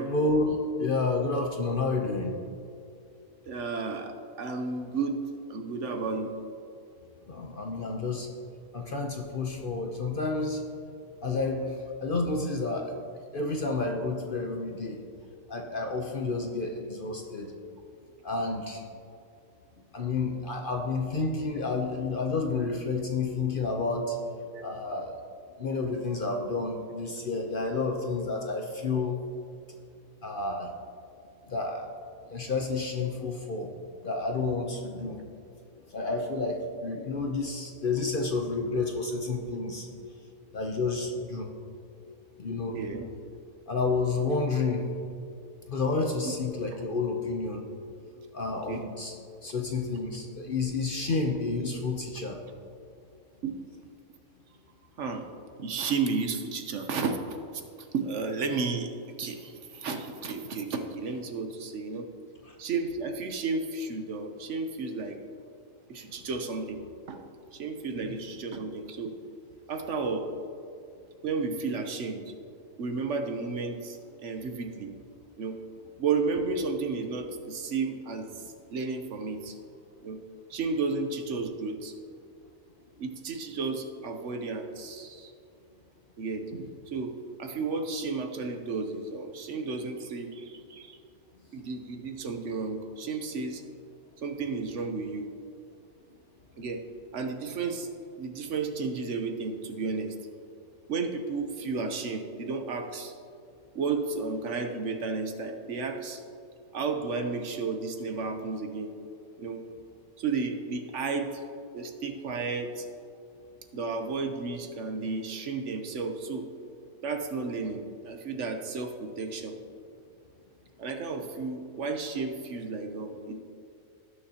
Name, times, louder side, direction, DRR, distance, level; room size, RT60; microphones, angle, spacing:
voice 1, 0.1-2.4 7.3-8.3 8.7-10.6 11.2-13.0 13.2-15.0 15.5-17.5 18.2-18.9 19.9-24.2 24.6-25.2 25.6-29.2 30.2-30.7 31.5-31.9 32.2-33.7 34.0-35.2 35.9-39.9 40.5-41.5 42.4-42.8 43.7-44.9 45.7-47.6 48.3-49.2 49.4-52.4 62.4-62.6 68.0-68.2, left 3 dB, 50° left, 2 dB, 0.7 m, -30 dB
voice 2, 3.5-5.2 5.5-6.3 42.7-43.0 48.7-48.8 53.4-53.6 55.0-55.3 55.6-57.4 57.9-58.9 59.2-62.1 62.6-65.2 65.9-66.8 67.1-67.2 67.5-69.1 69.7-70.3 71.2-72.3 72.8-74.9 75.4-75.6 76.0-78.4 78.7-79.6 80.0-80.2 80.5-81.9 83.0-85.3 86.2-87.1 87.4-91.0 91.5-93.6 94.2-95.3 96.6-96.8 97.1-97.9 98.2-100.1 100.9-103.1 103.7-106.2 106.7-108.9 109.4-109.6 110.2-111.4 111.7-112.9 113.7-116.5 117.0-119.6 120.8-123.4, right 4 dB, 65° right, 6 dB, 1.0 m, -32 dB
18.0 x 6.4 x 2.8 m, 2.5 s
omnidirectional pair, 1.4 m